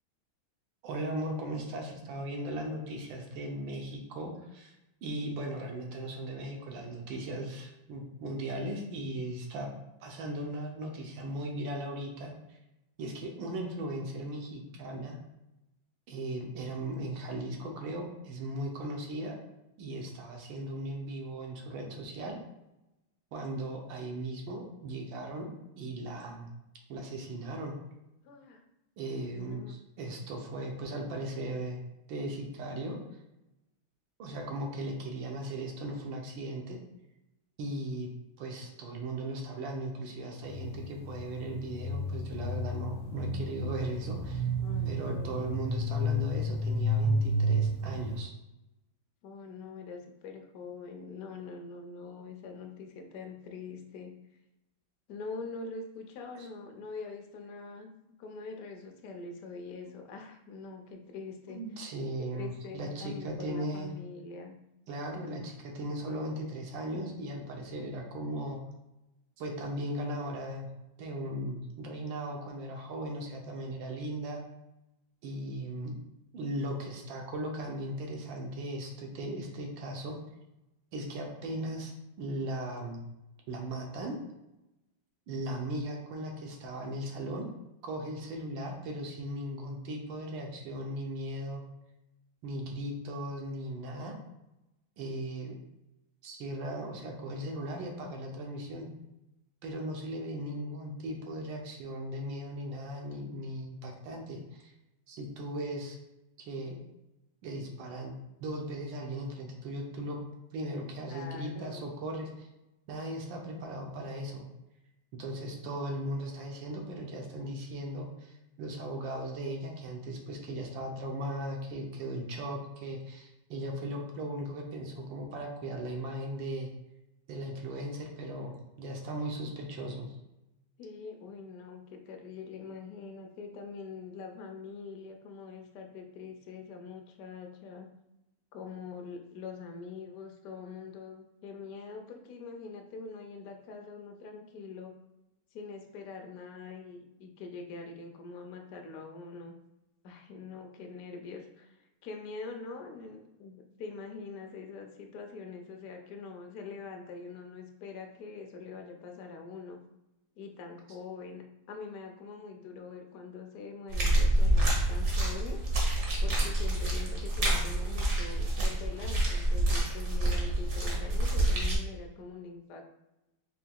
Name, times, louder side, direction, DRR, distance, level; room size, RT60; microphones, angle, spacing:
voice 1, 0.8-4.7 5.0-9.7 10.0-12.6 13.0-15.2 16.1-19.4 19.8-22.4 23.3-25.5 25.8-26.5 26.9-27.7 29.0-31.8 32.1-33.0 34.2-36.8 37.6-38.1 38.4-44.5 44.9-48.3 56.4-56.5 61.5-63.9 64.9-68.6 69.4-70.7 71.0-74.4 75.2-75.9 76.3-80.2 80.9-81.9 82.2-83.0 83.5-84.2 85.3-87.5 87.8-91.6 92.4-94.1 95.0-95.6 96.2-98.9 99.6-104.7 105.1-106.0 106.4-106.8 107.4-108.1 108.4-110.2 110.5-112.5 112.9-114.5 115.1-126.7 127.3-130.2, right 1 dB, 75° right, 1 dB, 1.4 m, -37 dB
voice 2, 28.2-28.6 29.3-29.7 44.6-45.5 49.2-54.1 55.1-57.9 58.2-61.6 62.3-64.6 111.1-111.8 130.8-137.9 138.5-144.9 145.5-149.5 150.0-151.8 152.0-159.8 160.4-165.6 166.2-172.8, left 4 dB, 75° left, 3 dB, 0.8 m, -44 dB
sound 1, 40.5-48.2, equal, 40° left, 0.5 m, -31 dB
sound 2, 163.9-171.8, right 1 dB, 50° right, 0.9 m, -27 dB
4.7 x 3.5 x 2.3 m, 0.93 s
omnidirectional pair, 2.2 m